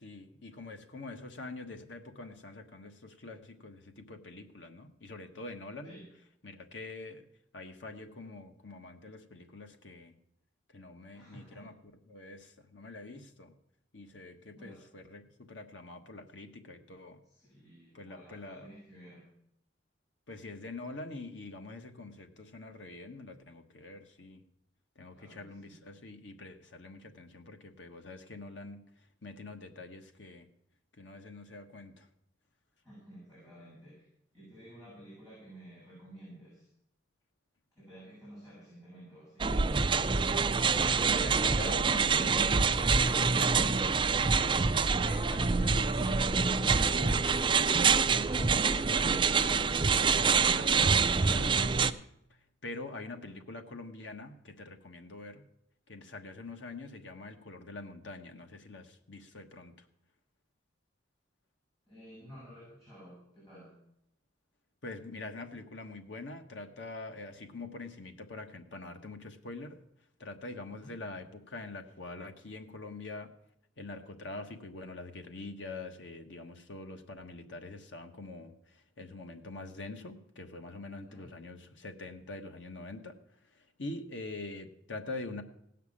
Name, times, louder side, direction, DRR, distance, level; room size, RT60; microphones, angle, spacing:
voice 1, 0.0-6.0 6.4-7.2 7.5-10.1 10.7-11.7 12.1-13.5 13.9-17.2 17.9-18.7 20.3-24.4 24.9-28.8 29.2-30.5 31.0-32.1 41.2-52.0 52.6-55.4 55.9-59.9 64.8-69.8 70.2-73.3 73.8-85.4, left 2 dB, 70° left, 6 dB, 1.4 m, -45 dB
voice 2, 11.1-11.7 14.5-14.8 17.2-19.2 25.1-25.7 32.8-34.0 34.3-36.7 37.7-39.5 61.9-63.7 70.8-70.9 80.9-81.3, equal, 15° left, -6 dB, 6.9 m, -52 dB
sound 1, 39.4-51.9, right 5 dB, 25° right, 0.5 m, -26 dB
17.5 x 5.9 x 8.6 m, 0.79 s
head